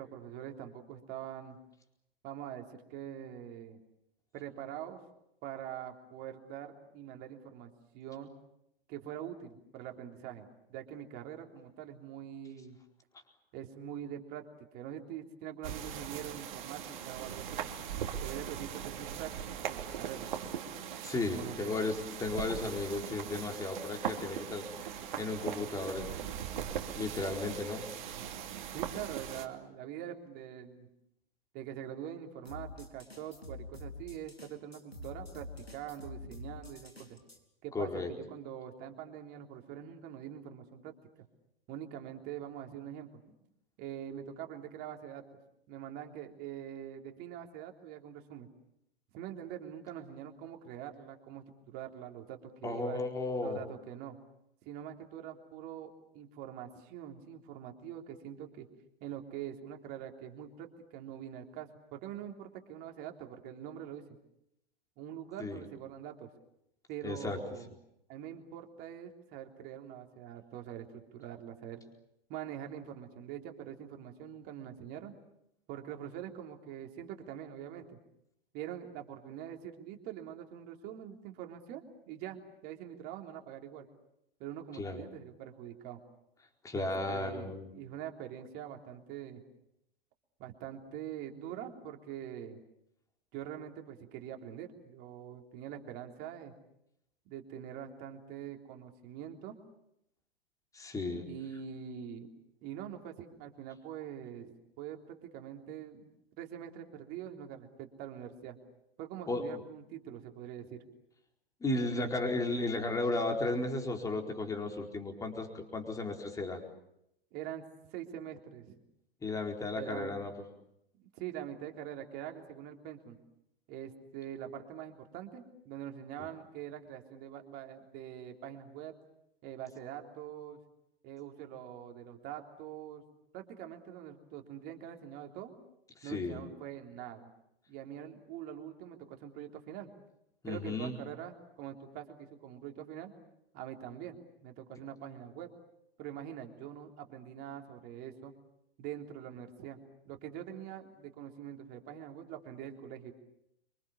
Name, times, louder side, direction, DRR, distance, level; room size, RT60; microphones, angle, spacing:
voice 1, 0.0-1.6 2.2-3.8 4.3-5.0 5.4-8.4 8.9-12.8 13.5-17.7 18.2-20.3 21.3-21.7 28.7-30.9 31.5-37.2 37.6-40.9 41.7-43.1 43.8-45.2 45.7-48.5 49.1-53.0 53.4-54.2 54.6-58.7 59.0-64.1 65.0-66.3 66.9-67.7 68.1-71.8 72.3-75.1 75.7-78.0 78.5-83.9 84.4-86.0 86.7-89.4 90.4-92.6 93.3-96.5 97.3-99.6 101.2-102.3 102.6-106.1 106.4-108.6 109.0-110.8 117.3-117.6 117.9-118.7 119.8-120.2 121.0-123.2 123.7-128.9 129.4-130.6 131.0-133.1 133.3-135.5 136.0-137.3 137.7-139.9 140.5-143.1 143.5-145.5 146.0-148.4 148.8-149.8 150.1-153.1, right 10 dB, 30° right, 4 dB, 3.5 m, -44 dB
sound 1, 15.6-29.5, right 9 dB, 50° right, 2.9 m, -40 dB
voice 2, 21.0-24.7 25.2-26.1 27.0-27.9 37.7-38.1 52.6-53.6 65.4-65.6 67.0-67.4 84.7-85.0 86.6-87.7 100.7-101.3 109.3-109.5 111.6-116.6 119.2-120.3 136.0-136.4 140.4-141.0, left 2 dB, 10° left, 3 dB, 4.3 m, -34 dB
sound 2, 32.4-37.4, left 2 dB, 85° left, 4.8 m, -46 dB
30.0 x 25.0 x 7.1 m, 0.79 s
figure-of-eight pair, 105°, 30 cm